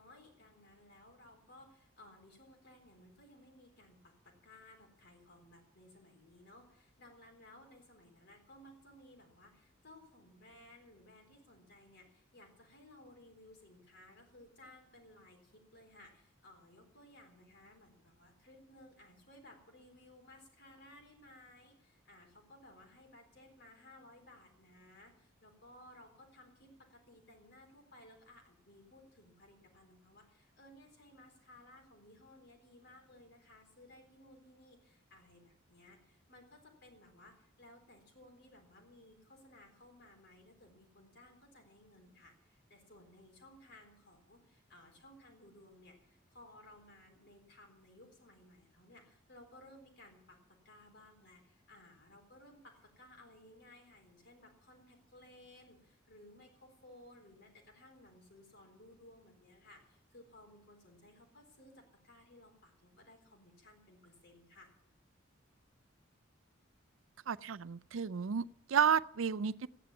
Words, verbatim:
น้อยดังนั้นแล้วเราก็ในช่วงแรกๆเนี่ยมันก็ยังไม่มีการปักตะกร้าแบบขายของแบบในสมัยนี้เนาะดังนั้นแล้วในสมัยนั้นก็มักจะมีแบบว่าเจ้าของแบรนด์หรือแบรนด์ที่สนใจเนี่ยอยากจะให้เรารีวิวสินค้าก็คือจ้างเป็นรายคลิปเลยค่ะยกตัวอย่างนะคะเหมือนแบบว่าครึ่งเรื่องอ่าช่วยแบบรีวิวมาสคาร่าได้ไหมอ่าเขาก็แบบว่าให้บัดเจ็ตมาห้าร้อยบาทนะแล้วก็เราก็ทำคลิปปกติแต่งหน้าทั่วไปแล้วก็อ่านมีพูดถึงผลิตภัณฑ์ของเขาว่าเออเนี่ยใช้มาสคาร่าของยี่ห้อนี้ดีมากเลยนะคะซื้อได้ที่นู่นที่นี่อะไรแบบเนี้ยมันก็จะเป็นแบบว่าแล้วแต่ช่วงที่แบบว่ามีโฆษณาเข้ามาไหมถ้าเกิดมีคนจ้างก็จะได้เงินค่ะแต่ส่วนในช่องทางของอ่าช่องทางดูดวงเนี่ยพอเรามาในทำในยุคสมัยใหม่แล้วเนี่ยเราก็เริ่มมีการปักตะกร้าบ้างแล้วอ่าเราก็เริ่มปักตะกร้าอะไรง่ายๆค่ะอย่างเช่นแบบคอนแทคเลนส์หรือไมโครโฟนหรือแม้แต่กระทั่งหนังสือสอนดูดวงแบบนี้ค่ะคือพอมีคนสนใจเขาก็ซื้อจากตะกร้าที่เราปักแล้วก็ได้คอมมิชชั่นเป็นเปอร์เซ็นต์ค่ะขอถามถึงยอดวิวนิดนึง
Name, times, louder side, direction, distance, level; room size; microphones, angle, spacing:
voice 1, 0.0-50.4 50.6-64.7, left 1 dB, 55° left, 3.9 m, -59 dB
voice 2, 67.3-69.7, right 7 dB, 80° right, 0.5 m, -32 dB
15.0 x 10.5 x 7.2 m
head